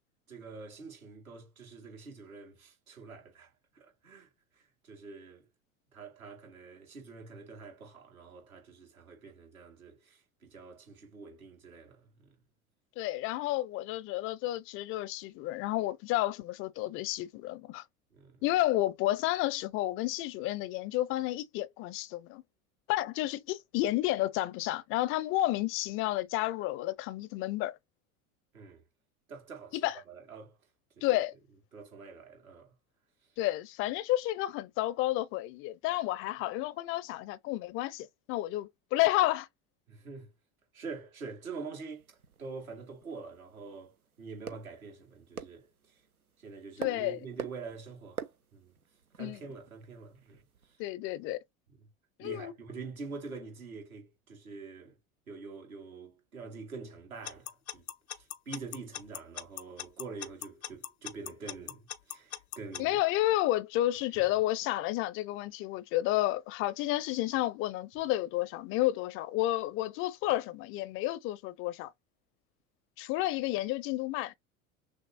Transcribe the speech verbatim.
这个心情都就是这个系主任出来的，就是他他可能系主任可能对他也不好，然后他就是才会变成这样子，比较情绪不稳定之类的。嗯，对，然后我就觉得最后其实就是系主任，然后我不知道我什么时候得罪系主任了，因为我博三的时候，我跟系主任的研究方向一点关系都没有，半就是一点点都沾不上，然后他莫名其妙的加入了我的 commit member。嗯，这这好奇怪啊！对，不知道从哪里来的啊。对，反正就是一个很糟糕的回忆，但是我还好，因为后面我想了一下，跟我没关系，那我就不内耗了。是是，这种东西都反正都过了，然后你也没办法改变什么，你就是现在就是面对未来的生活，嗯，翻篇了，嗯、翻篇了。嗯，对对对，厉害！我觉得你经过这个，你自己也可以就是有有有让自己更强大一点，逼着自己成长，然后过了以后就就就变得更。没有，因为我就是觉得，我想了想这个问题，我觉得好，这件事情上我能做的有多少，没有多少，我我做错了什么，也没有做错多少，除了一个研究进度慢，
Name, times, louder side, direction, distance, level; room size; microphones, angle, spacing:
voice 1, 0.3-5.5 5.9-12.4 18.1-18.4 28.5-28.8 29.3-30.6 31.0-31.2 31.7-32.7 39.9-40.3 40.7-42.1 42.4-46.0 46.4-48.2 48.5-48.7 49.2-50.8 51.8-51.9 52.2-55.0 55.3-63.0 64.1-64.3, right 4 dB, 75° right, 2.1 m, -46 dB
voice 2, 13.0-17.8 18.4-22.4 22.9-27.8 29.7-30.0 31.0-31.3 33.4-39.5 46.8-47.2 49.2-49.4 50.8-51.4 52.2-52.5 62.8-71.9 73.0-74.3, left 16 dB, 30° left, 0.4 m, -31 dB
Plastic bottle hit, 41.9-50.8, right 6 dB, 90° right, 0.6 m, -48 dB
Alarm / Clock, 57.3-62.8, left 11 dB, 85° left, 0.5 m, -39 dB
6.2 x 2.4 x 2.8 m
figure-of-eight pair, 75°, 42 cm